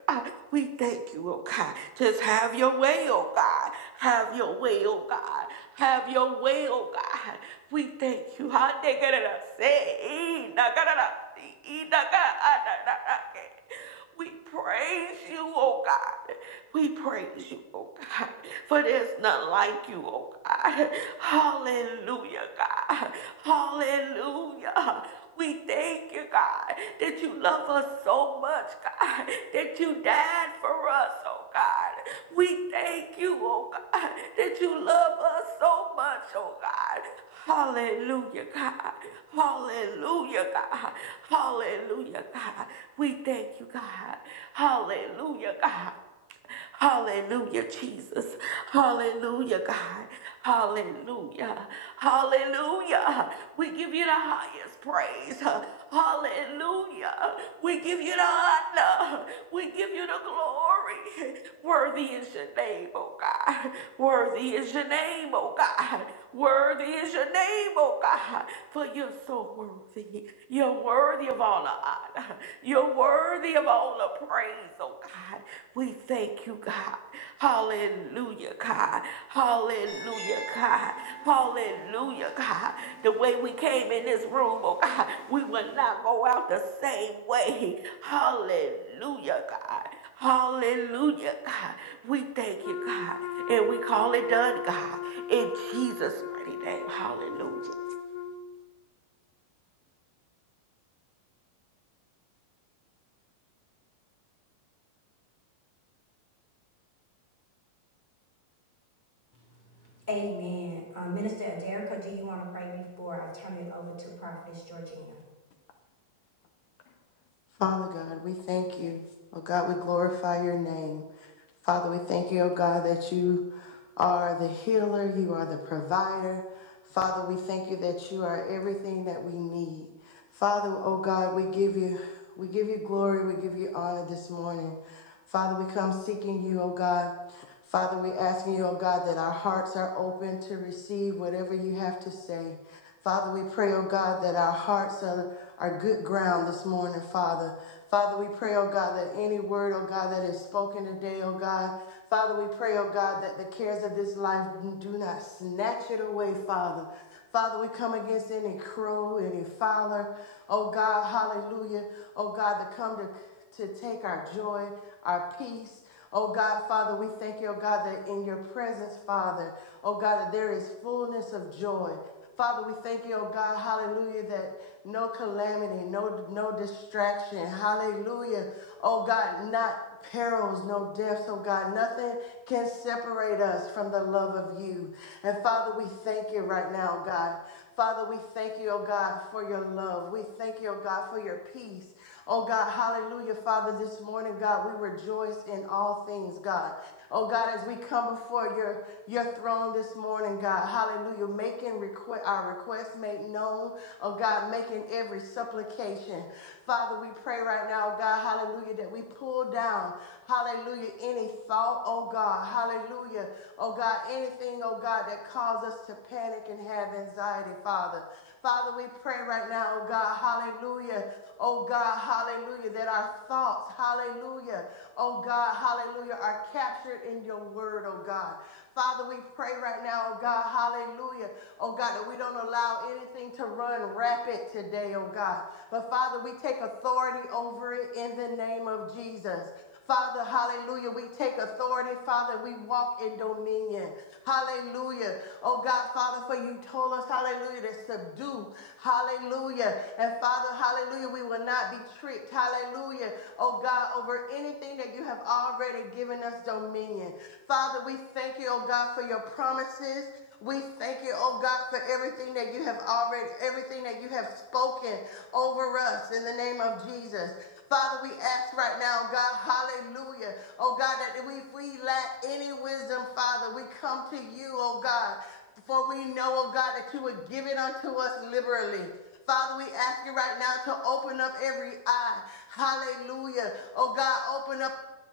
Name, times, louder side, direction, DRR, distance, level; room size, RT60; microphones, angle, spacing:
voice 1, 0.1-43.5 43.7-45.9 46.5-61.3 61.6-66.1 66.3-70.2 70.5-97.7, right 8 dB, 80° right, 10 dB, 2.5 m, -28 dB
sound 1, 79.9-85.9, right 3 dB, 30° right, 2.4 m, -43 dB
Wind instrument woodwind instrument, 92.6-98.4, left 9 dB, 90° left, 2.4 m, -36 dB
voice 2, 109.8-115.2, equal, 15° left, -3 dB, 1.6 m, -36 dB
voice 3, 117.6-119.0 119.3-121.3 121.6-163.3 163.5-164.7 165.1-172.0 172.4-179.8 180.0-239.5 239.9-243.9 244.3-260.1 260.4-275.4 275.7-278.9 279.3-284.7, left 6 dB, 75° left, 5 dB, 2.0 m, -30 dB
11.5 x 11.0 x 3.7 m, 1.2 s
omnidirectional pair, 4.1 m